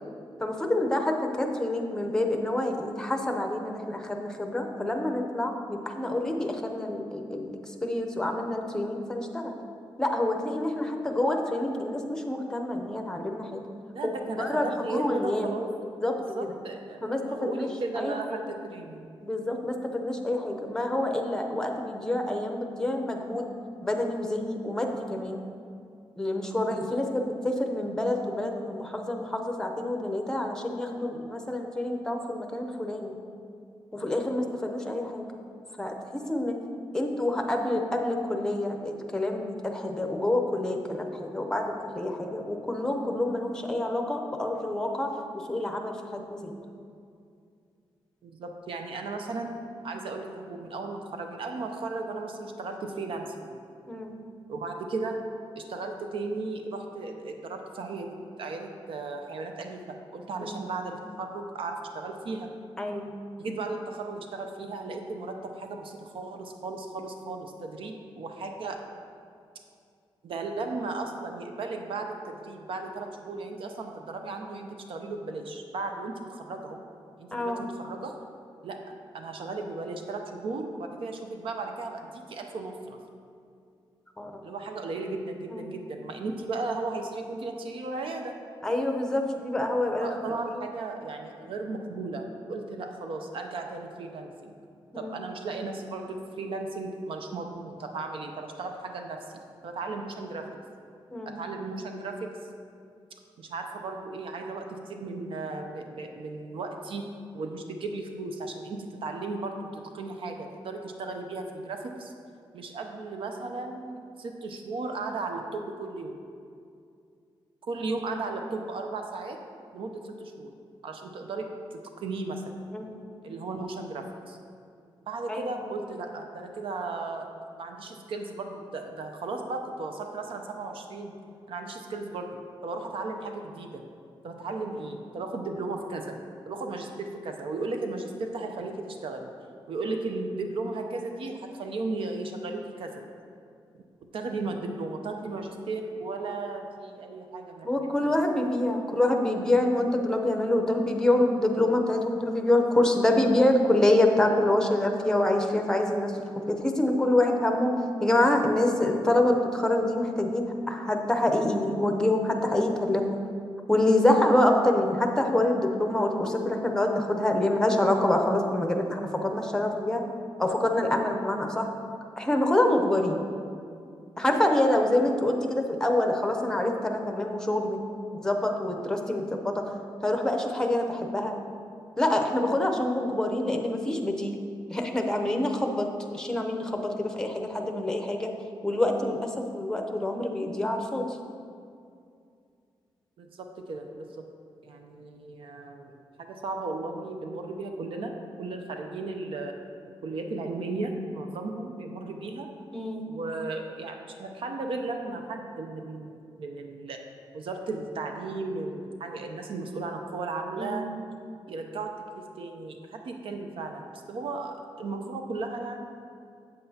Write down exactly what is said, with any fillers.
فالمفروض إن ده حتى كtraining من باب إن هو يتحسب علينا إن إحنا أخدنا خبرة، فلمّا نطلع يبقى إحنا already أخدنا ال ال الexperience وعملنا الtraining فنشتغل. لأ، هو تلاقي إن إحنا حتى جوّه الtraining الناس مش مهتمة إن هي تعلّمنا حاجة، لا ده كمان مجرد حضور تغيير وغياب. بالضبط كده، بالضبط فما قولي استفدناش كده أي أنا أخدت training. بالضبط، ما استفدناش أي حاجة، ما هو إلا وقت بيضيع، أيام بتضيع، مجهود بدني وذهني ومادي كمان لمشوار. في ناس كانت بتسافر من بلد لبلد، من محافظة لمحافظة ساعتين وتلاتة علشان ياخدوا مثلًا الtraining بتاعهم في المكان الفلاني، وفي الآخر ما استفادوش أي حاجة. فتحسي إن أنتم قبل قبل الكلية الكلام بيتقال حاجة، وجوّه الكلية الكلام حاجة، وبعد الكلية حاجة، وكلّهم كلّهم ما لهمش أي علاقة بأرض الواقع وسوق العمل في حد ذاته. بالضبط، يعني أنا مثلًا عايزة أقول لِك من أول ما اتخرّج من قبل ما أتخرّج أنا مثلًا اشتغلت freelancing، إمم. وبعد كده اشتغلت تاني، رُحت اتدربت في عيادة عيادة حيوانات أليفة، قُلت علشان بعد التخرُّج أعرف أشتغل فيها. أيوه. جيت بعد التخرُّج أشتغل فيها، لقيت المرتب حاجة بسيطة خالص، خالص، خالص، خالص، تدريب وحاجة ده لمّا أصلًا يقبلِك بعد التدريب بعد تلات شهور، يعني أنتِ أصلًا بتتدربي عنده يعني أنتِ تشتغلي له ببلاش بعد وأنتِ متخرّجة. أنتِ دلوقتي آه. متخرّجة، لأ أنا هاشغّلِك ببلاش تلات شهور وبعد كده أشوفِك بقى، بعد كده هابقى أدّيكِ ألف ونص مثلًا، خالص. اللي هو حاجة قليلة جدًا، جدًا، إمم. جدًا، مع إن أنتِ بقى هو هيسيبِك وأنتِ اللي هتشيلي له العيادة. أيوه بالضبط، شوفي بقى هو يبقى داخل فطبعًا فيه. حاجة يعني غير مقبولة. قُلت لأ خلاص أرجع تاني freelancing. طب إمم. أنا مش لاقية نفسي برضه في freelancing مش مضمون، طب هاعمل إيه؟ طب أشتغل حاجة لنفسي، طب أتعلّم motion graphics. إمم. أتعلّم motion graphics مش عارفة برضه إيه، عايزة وقت كتير من ب ب من وقتي ومش بتجيب لي فلوس، عشان أنتِ تتعلّمي برضه وتتقني حاجة تقدري تشتغلي بيها في الgraphics مش قبل مثلًا ست شهور قاعدة على اللابتوب كل يوم. كل يوم قاعدة على اللابتوب أربع ساعات لمدة ست شهور علشان تقدري تتقنيه مثلًا، إمم. اللي هو الmotion graphics. بعد كده أيوه. قُلت لأ، ده أنا كده ما عنديش skills برضه، ده ده خلاص بقى كنت وصلت مثلًا سبعة وعشرين، أنا ما عنديش skills برضه، طب أروح أتعلّم حاجة جديدة، طب أتعلّم إيه؟ طب آخد دبلومة في كذا، طب آخد ماجستير في كذا، ويقول لِك الماجستير ده هيخلّيكِ تشتغلي، ويقول لِك الدبلومة هكذا دي هتخلّيهم ي يشغّلوكِ كذا. وتاخدي ما الدبلومة وتاخدي ماجستير ولا في أي حاجة من هو الحاجات كل دي. واحد بيبيع، كل واحد بيبيع المنتج اللي هو بيعمله، دول بيبيعوا الدبلومة بتاعتهم، دول بيبيعوا الكورس، ده بيبيع الكلية بتاعته اللي هو شغال فيها وعايش فيها، فعايز الناس تدخل فيها. تحسي إن كل واحد همه يا جماعة الناس الطلبة اللي بتتخرج دي محتاجين حد حقيقي يوجههم، حد حقيقي يكلمهم. واللي يزهق بقى أكتر يعني حتى حوار الدبلومة والكورسات اللي احنا بنقعد ناخدها اللي هي ملهاش علاقة بقى خلاص بمجالاتنا، احنا فقدنا الشغف فيها أو فقدنا الأمل بمعنى أصح، احنا بناخدها مجبرين. عارفة هي لو زي ما انت قلتي كده في الأول خلاص أنا عرفت أنا تمام وشغلي متظبط ودراستي متظبطة، فاروح بقى أشوف حاجة أنا بحبها. لا احنا باخدها عشان مجبرين لأن مفيش بديل. احنا عمالين نخبط ماشيين عمالين نخبط كده في أي حاجة لحد ما نلاقي حاجة، والوقت للأسف والوقت والعمر بيضيع على الفاضي. بالضبط كده، بالضبط. يعني حاجة صعبة والله بنمر بيها كلنا، كل الخريجين الكليات العلمية معظمهم بيمر بيها. إمم. ويعني مش هتتحل غير لما حد من من ال وزارة التعليم، من حاجة الناس المسؤولة عن القوى العاملة إمم. يرجعوا التكليف تاني، حد يتكلم فعلًا، بس هو المنظومة كلها يعني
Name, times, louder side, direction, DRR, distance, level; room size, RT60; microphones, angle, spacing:
voice 1, 0.4-9.5 10.0-13.6 14.0-15.5 16.0-16.5 17.0-17.7 17.9-18.4 19.2-23.5 23.8-25.4 26.2-33.2 33.9-35.3 35.8-36.6 36.9-41.7 41.9-46.5 53.9-54.1 60.4-60.6 62.8-63.1 77.3-77.7 84.2-84.4 85.5-85.6 88.6-90.1 90.5-90.6 94.9-95.2 101.1-101.4 122.7-123.0 125.3-125.6 147.6-163.2 163.7-170.0 170.4-171.7 172.2-173.2 174.2-177.8 178.1-179.7 180.0-181.3 182.0-184.3 184.7-188.3 188.6-191.2 202.7-203.1 210.6-210.8, left 1 dB, 5° left, 3 dB, 0.7 m, -26 dB
voice 2, 13.9-15.7 16.4-19.1 48.2-49.5 49.8-53.6 54.5-55.2 55.6-62.5 63.4-68.8 70.2-76.8 77.2-78.1 78.6-78.8 79.1-83.0 84.4-88.3 90.0-94.6 95.0-99.2 99.6-100.5 101.3-102.3 103.4-107.1 107.3-112.1 112.5-116.2 117.6-119.4 119.7-120.5 120.8-122.6 123.2-124.4 125.1-131.1 131.5-132.3 132.6-133.8 134.2-136.2 136.5-139.3 139.7-142.9 144.1-147.9 193.2-194.2 194.6-198.1 198.4-199.5 200.0-202.5 203.1-207.0 207.3-210.8 211.5-215.8, right 3 dB, 80° right, 4 dB, 0.6 m, -35 dB
7.8 x 7.6 x 2.8 m, 2.4 s
wide cardioid pair, 120°, 9 cm